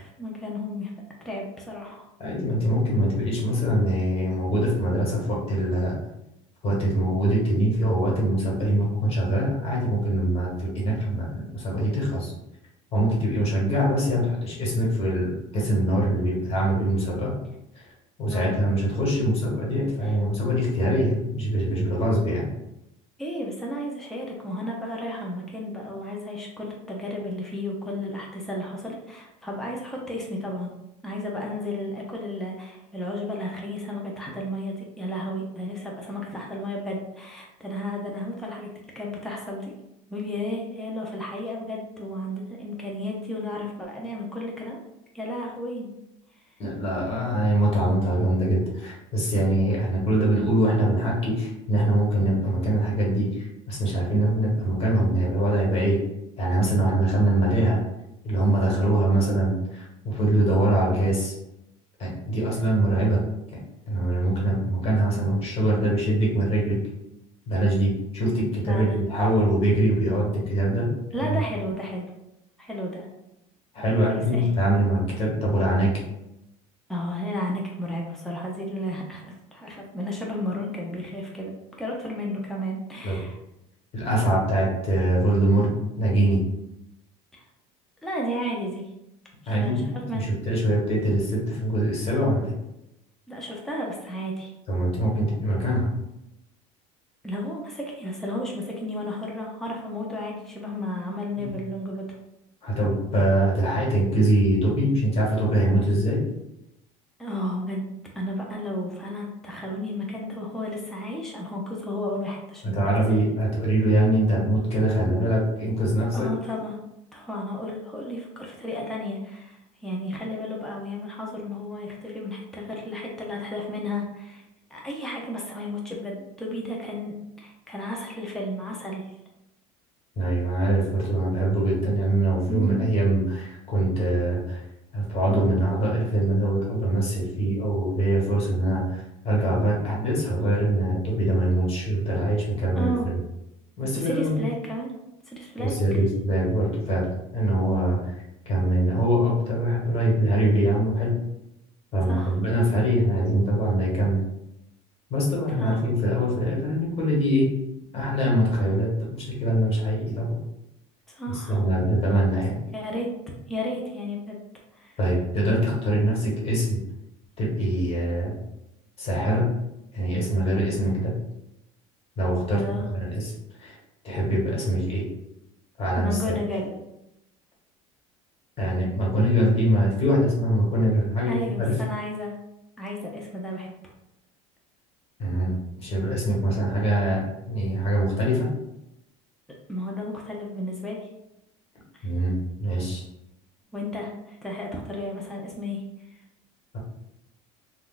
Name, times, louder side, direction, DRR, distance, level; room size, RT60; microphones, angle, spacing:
voice 1, 0.2-0.9 1.2-2.1 18.3-18.5 20.0-20.1 23.2-30.7 31.0-39.7 40.1-44.8 45.1-45.9 47.1-47.4 68.2-69.0 71.1-72.1 72.6-73.1 74.0-74.5 76.9-81.5 81.8-83.3 87.3-87.4 88.0-88.9 89.4-90.3 93.3-94.5 97.2-102.1 107.2-107.9 108.2-113.2 116.1-116.8 117.1-124.4 124.7-129.1 132.5-132.8 142.8-143.1 143.9-144.9 145.3-145.8 152.1-152.4 155.6-155.8 161.1-161.6 162.7-163.1 163.5-164.4 164.7-165.0 172.5-172.9 176.0-176.8 181.3-182.4 182.8-183.9 189.7-191.1 192.0-192.1 193.7-195.8, left 1 dB, ahead, -3 dB, 0.6 m, -33 dB
voice 2, 2.2-6.0 6.6-12.3 12.9-17.3 17.7-17.8 18.2-22.5 46.6-56.0 56.4-57.8 58.2-61.3 62.0-63.2 63.5-63.6 63.9-66.8 67.5-70.9 71.2-71.4 73.7-75.9 83.0-83.2 83.9-85.7 86.0-86.4 89.5-92.5 94.7-95.9 101.4-101.6 102.6-106.2 112.7-116.3 130.2-134.6 134.9-143.2 143.8-144.4 145.6-148.1 148.4-151.1 151.9-154.2 155.1-157.5 157.9-160.4 161.3-162.6 165.0-166.8 167.4-168.4 169.0-169.5 169.9-171.1 172.2-173.3 173.6-173.8 174.0-175.1 175.8-176.3 178.6-181.7 185.2-188.5 192.0-193.0 196.7-196.8, right 1 dB, 40° left, -3 dB, 1.3 m, -23 dB
3.5 x 2.3 x 2.4 m, 0.87 s
supercardioid pair, 90°, 16 cm